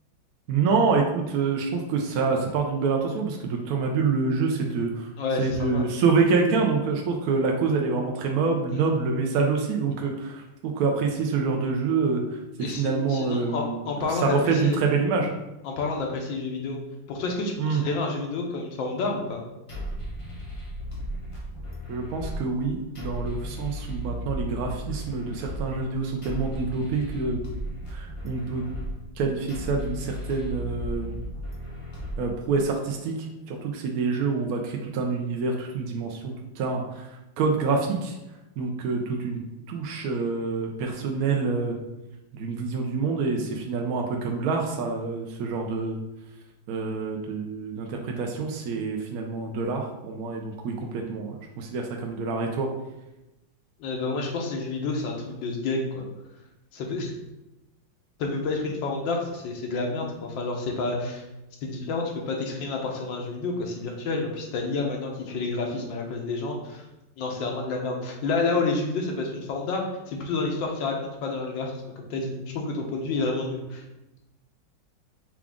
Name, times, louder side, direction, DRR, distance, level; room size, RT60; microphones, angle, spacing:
voice 1, 0.5-5.1 5.4-12.2 12.6-13.8 14.1-15.3 17.6-17.8 21.9-27.4 27.9-28.6 29.2-31.1 32.2-33.2 33.5-37.0 37.4-38.1 38.6-39.4 39.7-41.8 42.3-46.0 46.7-52.7, right 4 dB, 75° right, 2 dB, 0.8 m, -26 dB
voice 2, 5.2-5.9 8.7-8.8 12.6-14.8 15.6-16.8 17.1-19.4 53.8-56.1 56.7-57.1 58.2-61.2 61.6-66.8 67.2-73.8, left 3 dB, 75° left, 1 dB, 1.5 m, -29 dB
sound 1, 19.7-32.7, equal, 40° left, 0.4 m, -35 dB
5.8 x 2.4 x 3.5 m, 0.96 s
omnidirectional pair, 2.1 m